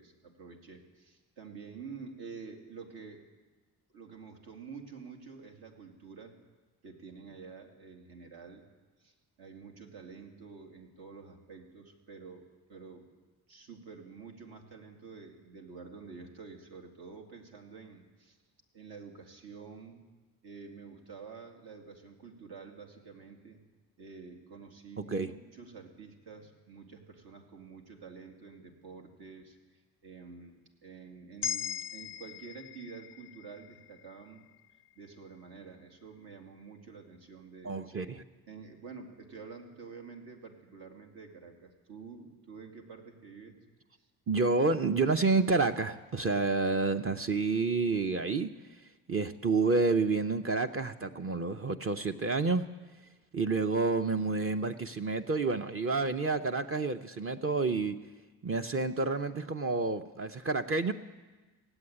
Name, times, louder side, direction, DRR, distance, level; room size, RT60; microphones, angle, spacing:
voice 1, 0.0-3.2 3.9-6.4 6.8-8.7 9.0-13.1 13.5-18.4 18.7-20.0 20.4-23.6 24.0-29.6 30.0-34.4 35.0-38.2 38.5-43.6 44.0-44.1, right 5 dB, 75° right, 3 dB, 2.4 m, -49 dB
sound 1, 31.4-35.7, left 7 dB, 35° left, 0.4 m, -41 dB
voice 2, 37.6-38.2 44.3-48.5 49.1-52.7 53.3-58.0 58.4-60.9, right 3 dB, 35° right, 7 dB, 0.7 m, -29 dB
17.0 x 7.9 x 9.8 m, 1.2 s
cardioid pair, 80°, 39 cm